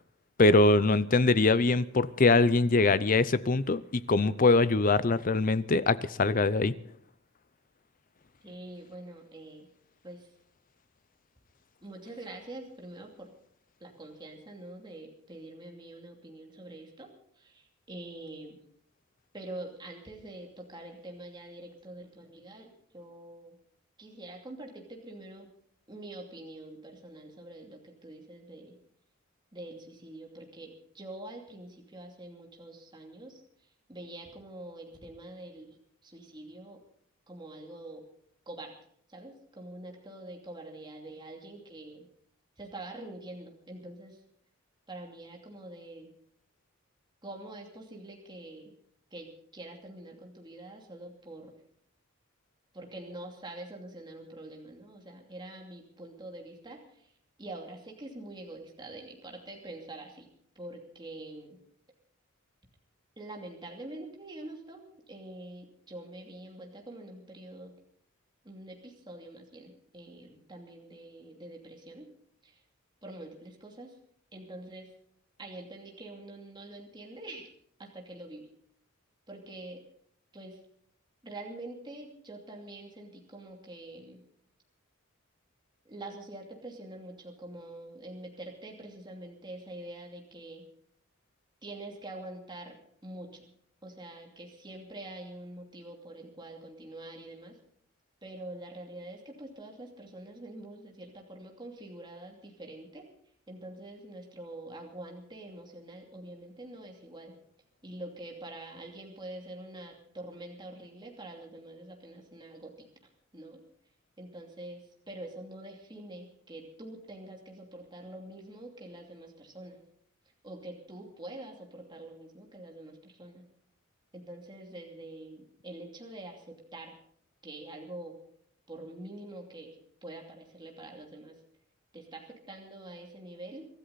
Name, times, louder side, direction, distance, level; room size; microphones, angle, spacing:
voice 1, 0.4-6.7, left 3 dB, 40° left, 0.7 m, -23 dB
voice 2, 8.4-9.7 10.0-10.3 11.8-13.3 13.8-17.1 17.3-18.6 19.3-23.6 24.0-25.5 25.9-28.8 29.5-35.8 36.0-36.8 37.3-38.0 38.5-38.7 39.1-42.1 42.6-44.2 44.9-46.1 47.2-48.7 49.1-51.5 52.7-57.1 57.4-60.3 60.5-61.6 63.2-67.7 68.4-72.1 72.4-72.6 73.0-74.0 74.3-74.9 75.4-77.5 77.8-78.5 79.3-79.8 80.3-80.6 81.2-84.2 85.8-90.7 91.6-93.5 93.8-97.6 98.2-103.1 103.5-107.3 107.8-112.9 113.3-113.6 114.2-119.8 120.4-123.4 124.1-127.0 127.4-128.2 128.7-131.4 131.9-133.7, right 1 dB, 20° right, 2.7 m, -45 dB
24.5 x 13.5 x 4.1 m
head